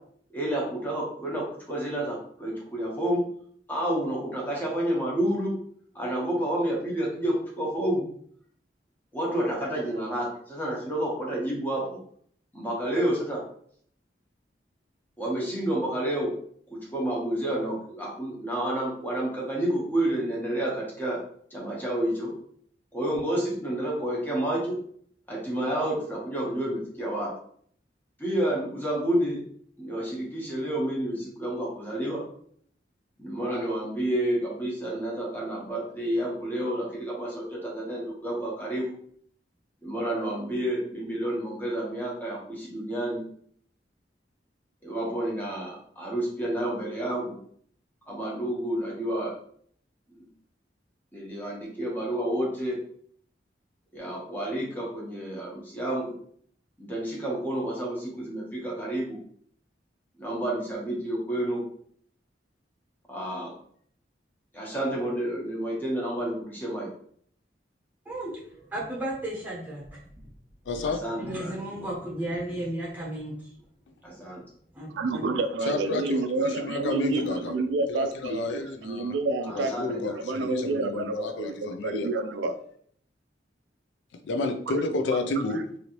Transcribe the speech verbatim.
ila kutaka kwenda kuchukua zile za kuchukulia fomu, au unakuta kashafanya madudu, anaogopa awamu ya pili akija kuchukua fomu watu watakata jina lake. Sasa anashindwa kupata jibu hapo. Mpaka leo sasa wameshindwa mpaka leo kuchukua maamuzi yao, na wana mkanganyiko kweli inaendelea katika chama chao hicho. Kwa hiyo Ngosi tunaendelea kuwekea macho, hatima yao tutakuja kujua imefikia wapi. Pia ndugu zangu, niwashirikishe leo mimi ni siku yangu ya kuzaliwa. Nimeona niwaambie kabisa naweza kana birthday yangu leo, lakini kama Sauti ya Tanzania ndugu yangu wa karibu, nimeona niwaambie mimi leo nimeongeza miaka ya kuishi duniani. Iwapo nina harusi pia nayo mbele yangu, kama ndugu najua niliwaandikia barua wote ya kualika kwenye harusi yangu. Mtanishika mkono kwa sababu siku zimefika karibu. Naomba nisabiti hiyo kwenu. Ah, asante mwende mwaitenda, naomba nikurudishie mic. Happy birthday Shadrack. Asante. Mwenyezi Mungu akujalie miaka mingi. Asante. Shadrack, umeishi miaka mingi kaka. Kila kila la heri na tutakuwa bwana wewe bwana wako la kifamilia. Jamani, twende kwa utaratibu.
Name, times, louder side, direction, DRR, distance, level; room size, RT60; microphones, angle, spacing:
voice 1, 0.3-3.2 3.7-5.6 5.9-8.1 9.1-12.0 12.5-13.4 15.2-16.3 16.7-21.2 21.5-22.3 22.9-24.8 25.3-27.3 28.2-29.4 29.8-32.2 33.2-39.0 39.8-43.3 44.8-47.4 48.1-49.3 50.2-50.3 51.1-52.8 53.9-56.1 56.8-59.2 60.2-61.6 63.1-63.5 64.5-66.9 70.8-71.5 74.2-74.4 79.5-80.2, right 1 dB, 10° left, -4 dB, 0.9 m, -29 dB
voice 2, 68.0-70.3 70.7-70.9 71.1-73.3 74.7-75.2, right 1 dB, 10° right, -5 dB, 1.1 m, -34 dB
voice 3, 70.7-71.0 75.7-77.6 77.9-79.1 79.5-82.1 84.2-85.6, left 2 dB, 85° left, 6 dB, 0.4 m, -30 dB
voice 4, 74.9-79.7 80.0-82.5 84.7-84.8 85.5-85.6, right 3 dB, 80° right, 8 dB, 0.3 m, -29 dB
2.9 x 2.7 x 2.9 m, 0.62 s
head